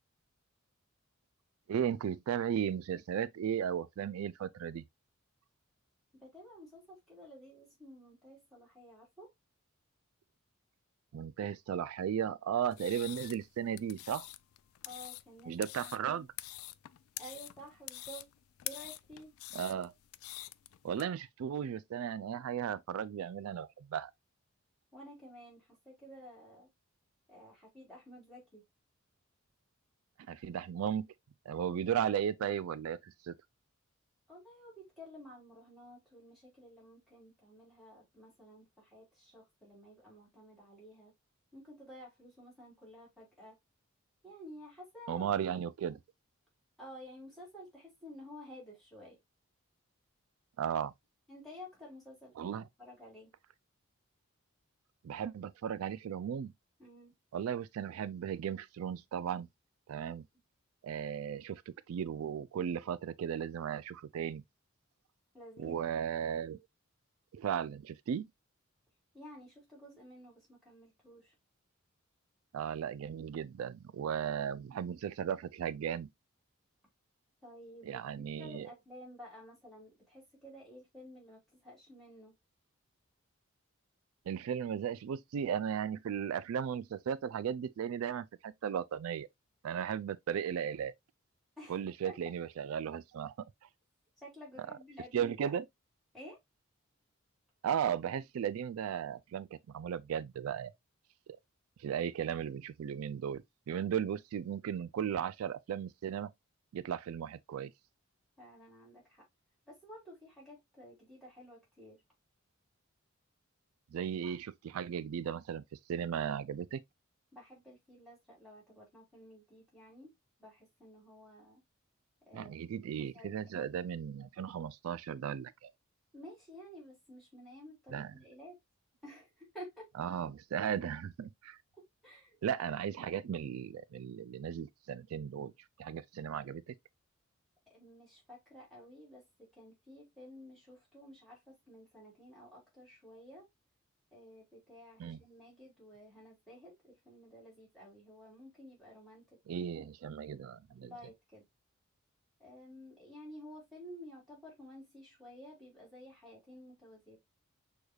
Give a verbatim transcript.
ايه انت بتتابعي مسلسلات ايه او افلام ايه الفترة دي؟ بتابع مسلسل كده لذيذ اسمه منتهي الصلاحية، عارفه؟ منتهي الصلاحية، اه تقريبا نزل السنة دي صح؟ اه، كان مش ده نازل بتاع السنة دي. فراج؟ ايوه صح بالظبط. ايه رأيك فيه؟ اه والله ما شفتهوش، بس انا يعني اي حاجة فراج بيعملها انا بحبها. وانا كمان حاساه كده. آه، حفيد احمد زكي. حفيد احمد ممكن. هو بيدور على ايه طيب، ولا ايه قصته؟ والله هو بيتكلم عن المراهنات والمشاكل اللي ممكن تعملها مثلا في حياة الشخص لما يبقى معتمد عليها. ممكن تضيع فلوسه مثلا كلها فجأة. يعني حاساه. قمار يعني وكده. اه يعني مسلسل تحس ان هو هادف شوية. اه انت ايه اكتر مسلسل بتحب والله تتفرج عليه؟ بحب اتفرج عليه في العموم. مم. والله بص انا بحب جيم اوف ثرونز طبعا. تمام. آه شفته كتير، وكل فترة كده لازم اشوفه تاني. لذيذ برضه. وفعلا شفتيه؟ يعني شفت جزء منه بس ما كملتوش. اه لا جميل جدا، وبحب مسلسل رأفت الهجان. طيب وبالنسبة يعني للأفلام بقى مثلا بتحس كده ايه الفيلم اللي ما بتزهقش منه؟ الفيلم ما زهقش. بصي انا يعني في الافلام والمسلسلات والحاجات دي تلاقيني دايما في الحته الوطنيه. انا بحب الطريق الى إله. كل شويه تلاقيني بشغله اسمع. شكلك بتحب شفتيه قبل القديم بقى. كده؟ ايه. اه بحس القديم ده افلام كانت معموله بجد بقى يعني. مش اي كلام اللي بنشوفه اليومين دول. اليومين دول بصي ممكن من كل عشر افلام من السينما يطلع فيلم واحد كويس. فعلا عندك حق. بس برضه في حاجات جديدة حلوة كتير. زي ايه؟ شفتي حاجه جديده مثلا في السينما عجبتك؟ بحب الفيل الأزرق لو اعتبرناه فيلم جديد يعني. بحس ان هو لا آه، جديد ايه؟ مسلسل كده حلو. ده من ألفين وخمستاشر ده ولا كام؟ ماشي يعني، بس مش من ايام الطريق لا. الى اه بس آه ده. لا انا عايز حاجات من ال- من اللي نزلت السنتين دول. شفتي حاجه في السينما عجبتك؟ مش فاكرة قوي، بس كان في فيلم شفته مش عارفة من سنتين او اكتر شوية. آه، بتاع مم. هشام ماجد وهنا الزاهد. الفيلم ده لذيذ قوي، هو ممكن يبقى رومانتك ايه هشام ماجد عامل ازاي؟ لايت كده. أم، يعني هو فيلم يعتبر رومانسي شوية، بيبقى زي حياتين متوازية.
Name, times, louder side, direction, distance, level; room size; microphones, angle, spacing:
voice 1, 1.7-4.8 11.1-14.3 15.5-16.3 19.5-19.9 20.8-24.1 30.3-31.1 31.5-33.4 45.1-46.0 50.6-50.9 52.4-52.6 55.0-56.5 57.3-59.5 59.9-60.2 60.8-64.4 65.6-66.6 67.3-68.3 72.5-76.1 77.8-78.7 84.3-89.3 89.6-90.9 91.7-93.3 95.1-95.6 97.6-100.7 101.8-106.3 106.7-107.7 113.9-115.6 115.9-116.8 122.3-125.7 127.9-128.1 130.0-131.6 132.4-135.5 135.8-136.7 145.0-145.2 149.5-150.9, right 8 dB, 85° right, 0.3 m, -36 dB
voice 2, 6.1-9.3 14.8-15.5 15.8-16.3 17.2-18.3 18.6-19.3 24.9-26.7 27.3-28.6 34.3-41.1 41.5-43.6 44.2-45.3 46.8-49.2 51.3-52.5 52.8-53.3 56.8-57.1 65.3-65.8 69.1-71.3 77.4-82.3 91.6-92.1 94.2-95.5 96.1-96.4 108.4-109.3 109.7-112.0 114.2-114.4 117.3-120.1 120.4-121.6 122.2-123.4 126.1-128.6 129.0-129.9 132.0-132.4 137.7-139.2 139.5-143.5 144.1-149.4 150.8-151.4 152.4-157.2, equal, ahead, 3.4 m, -52 dB
sound 1, 12.7-21.0, left 17 dB, 85° left, 0.3 m, -46 dB
6.2 x 3.4 x 2.3 m
head